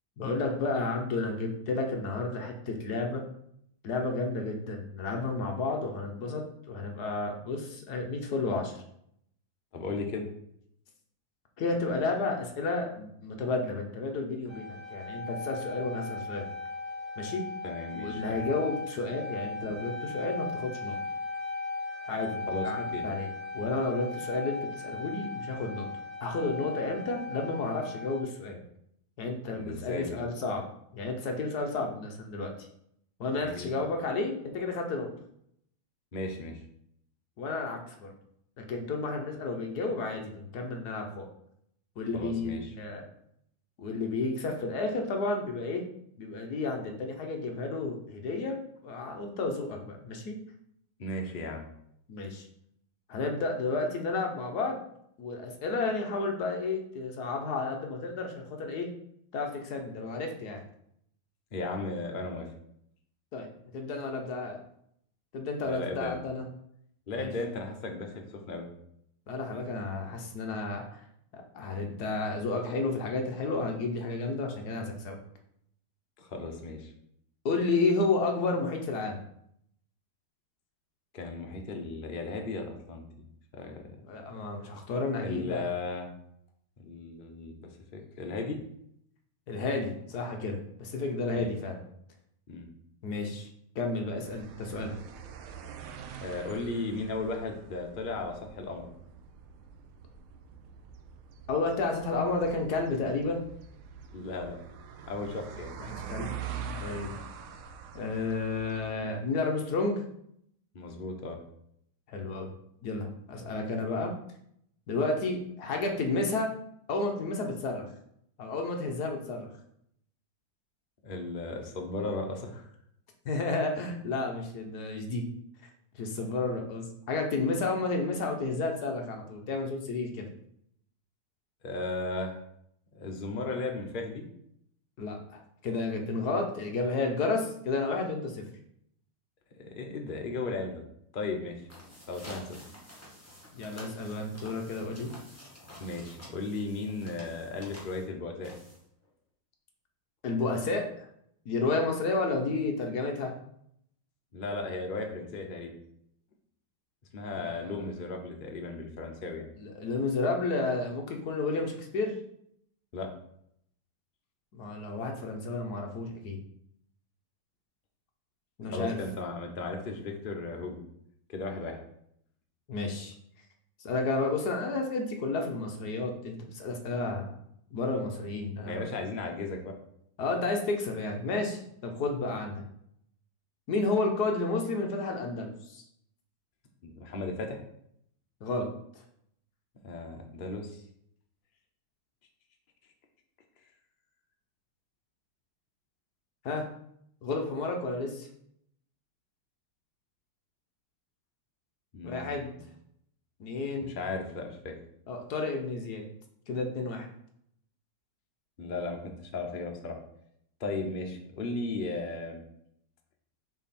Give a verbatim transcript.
بقول لك بقى يا عبدو، انا جبت لك النهارده حته لعبه لعبه جامده جدا. نلعبها مع بعض وهنتبسط وهنبقى بص مية فل وعشرة. طب قول لي كده. كده هتبقى لعبه اسئله متبادله بالتبادل بيني وبينك، يعني انت تسال سؤال وانا اسال سؤال. ماشي. تمام واللي ماشي. هيجاوب سؤال، يعني انت لو جبت سؤال ما بتاخدش نقطه، عادي بتبقى خلاص عدت اوكي. عليك. وانا لو جبت السؤال اللي انت بتساله لي مش هاخد نقطه، هاخد النقطه امتى؟ لما ما اعرفش اجاوب السؤال. يعني انت ده بتسالني ازاي ده؟ سؤال صعب، يعني انت سالتني سؤال صعب مثلا دلوقتي وانا ما عرفتش اوكي اجاوبك عليه، انت كده خدت نقطه. ماشي ماشي. وانا العكس برضه. لكن طول ما احنا بنسال وبنجاوب عادي بنكمل نلعب خالص. واللي خلاص بي ماشي. واللي بيكسب في الاخر طبعا بيبقى ايه؟ بيبقى ليه عند التاني حاجه يجيبها له هديه. وانت وذوقك بقى. ماشي. ماشي يا عم. ماشي. هنبدا دلوقتي نلعب مع بعض. والاسئله يعني حاول بقى ايه تصعبها على قد ما تقدر عشان خاطر ايه تعرف تكسبني ده لو عرفت يعني. يا عم انا موافق. طيب هتبدا انا ولا ابدا؟ تبدا انت ولا لا لا ابدا تبدا انت. ابدا انا؟ لا ابدا ماشي. انت، انا حاسسك داخل سخن قوي. لا لا، خلي بالك انا حاسس ان انا انت ذوقك حلو في الحاجات الحلوه وهتجيب لي حاجه جامده، عشان كده عايز اكسبك. خلاص ماشي. قول لي ايه هو اكبر محيط في العالم؟ كان المحيط ال... يا الهادي يا الاطلنطي ف... لا ما مش هختار انا اكيد ال... بقى. ال- الباسيفيك الهادي. الهادي صح كده، باسيفيك ده الهادي فعلا. مم. ماشي كمل بقى، اسال انت سؤالك. آه، قول لي مين اول واحد طلع على سطح القمر؟ اول وقت على سطح القمر ده كان كلب تقريبا. لا لا، اول شخص يعني. ما كانش كلب. طيب. آه... نيل ارمسترونج. مظبوط اه. حلو قوي. يلا اسالك انا بقى. دلوقتي حاجه بتلمسها، اول ما بتلمسها بتصرخ، او اول ما تهزها بتصرخ. ال- الصبارة الرقاصة. لا مش مش دي. مش السبارة الرقاصة. حاجة بتلمسها أول ما تلمسها أو تهزها تصرخ على طول، تعمل صوت سرير كده. آه، الزمارة اللي هي بالفاه دي. لا كده جبتين غلط، الإجابة هي الجرس. كده أنا واحد وأنت صفر. ايه إيه ده، ايه جو العيال ده؟ طيب ماشي. خلاص واحد صفر. يلا اسأل بقى أنت دورك كده بقى شوف. ماشي قول لي مين آه، ألف رواية البؤساء؟ البؤساء. دي رواية مصرية ولا دي ترجمتها؟ لا لا، هي رواية فرنسية تقريبا. اسمها لو آه... ميزيرابل تقريبا بالفرنساوي يعني. لو ميزرابل. ممكن يكون ويليام شكسبير. لا. ما لو واحد فرنساوي أنا معرفوش أكيد. مش خلاص كده، انت عارف. ما انت ما عرفتش فيكتور هوجو. كده واحد واحد. ماشي. اسألك أنا بقى. بص أنا أسئلتي كلها في المصريات، أنت بتسأل أسئلة بره المصريين ما يا أنا. باشا عايزين نعجزك بقى. اه انت عايز تكسب يعني، ماشي. طب خد بقى عندك. مين هو القائد المسلم اللي فتح الأندلس؟ محمد الفاتح. غلط. آه، اندلس. ها؟ غلب حمارك ولا لسه؟ واحد. مم، اتنين. مش عارف، لا مش فاكر. اه طارق ابن زياد. كده اتنين واحد. لا لا، ما كنتش عارف ايه بصراحة. طيب ماشي قول لي آه،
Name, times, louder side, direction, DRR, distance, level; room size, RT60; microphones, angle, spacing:
voice 1, 0.2-3.2 3.8-8.8 11.6-16.4 17.2-17.4 17.9-21.0 22.1-23.3 23.5-25.9 26.2-28.6 29.2-30.6 30.9-32.5 33.2-35.1 37.4-38.1 38.6-41.3 42.0-43.0 43.8-45.8 46.2-48.6 48.8-50.3 52.1-52.5 53.1-54.8 55.2-58.9 59.3-60.6 63.3-63.5 63.7-64.6 65.3-66.4 67.1-67.3 69.3-70.8 71.3-75.2 77.4-79.2 84.1-85.7 89.5-91.8 93.0-93.5 93.7-94.9 101.5-103.4 105.8-106.3 106.8-107.1 107.9-110.0 112.1-112.5 112.8-114.1 114.9-116.5 116.9-117.8 118.4-119.5 123.2-125.2 125.9-130.3 135.0-138.4 143.5-145.1 150.2-150.8 151.4-153.3 157.3-157.8 159.6-162.1 164.5-166.4 168.6-169.0 172.7-173.1 173.8-177.3 177.7-178.8 180.2-182.6 183.7-185.8 188.4-188.7 196.4-196.6 197.2-198.3 202.0-202.5 203.4-203.9 205.1-206.0 206.5-207.1, left 3 dB, 60° left, 3 dB, 1.2 m, -31 dB
voice 2, 9.7-10.3 17.6-18.4 22.5-22.7 22.9-23.0 29.5-30.2 33.4-33.7 36.1-36.6 42.1-42.7 51.0-51.7 61.5-62.5 65.7-66.2 67.1-68.7 76.2-76.9 81.1-83.3 83.5-83.8 85.2-86.1 86.8-88.6 91.3-91.5 92.5-92.7 96.2-98.9 104.1-104.6 105.1-105.7 110.7-111.4 121.0-122.7 131.6-132.4 132.9-134.3 139.6-140.8 141.1-141.6 142.1-142.6 145.8-148.5 154.3-155.7 157.1-159.5 162.9-163.1 168.7-170.8 171.3-171.8 178.6-179.7 186.8-187.6 189.8-190.8 201.9-202.5 203.8-204.7 208.6-210.0 210.6-212.4, left 3 dB, 85° left, 2 dB, 0.4 m, -36 dB
sound 1, 14.5-28.2, left 3 dB, 50° right, 2.0 m, -37 dB
sound 2, 94.2-108.9, right 6 dB, 85° right, 1.4 m, -44 dB
sound 3, 141.5-149.1, left 1 dB, 10° left, 1.2 m, -50 dB
6.2 x 3.8 x 4.2 m, 0.70 s
omnidirectional pair, 2.3 m